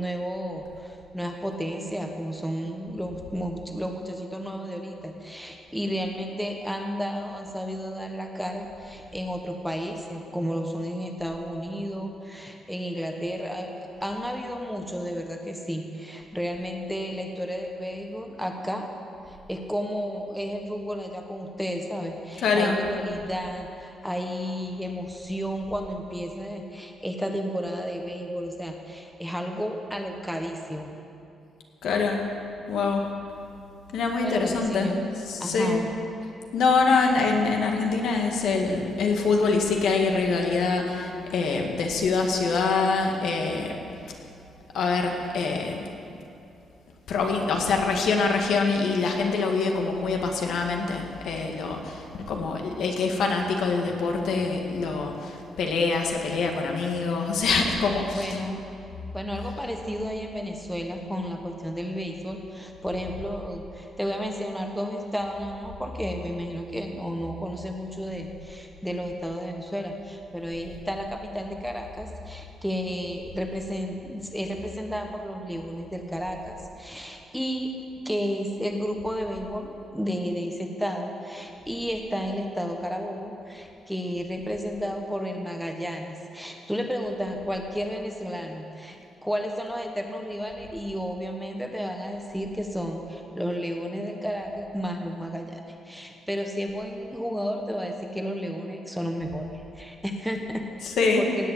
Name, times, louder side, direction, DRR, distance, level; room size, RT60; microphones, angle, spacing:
voice 1, 0.0-18.9 19.3-30.9 34.2-35.0 35.4-35.9 58.0-58.6 59.1-77.7 78.0-100.7 101.2-101.5, equal, ahead, 2 dB, 1.1 m, -32 dB
voice 2, 22.4-22.8 31.8-32.2 32.7-33.0 33.9-34.9 35.3-35.8 36.5-43.8 44.7-45.9 47.1-58.4 100.8-101.3, left 4 dB, 75° left, 2 dB, 2.0 m, -25 dB
18.0 x 7.7 x 8.3 m, 2.7 s
cardioid pair, 145°, 0 cm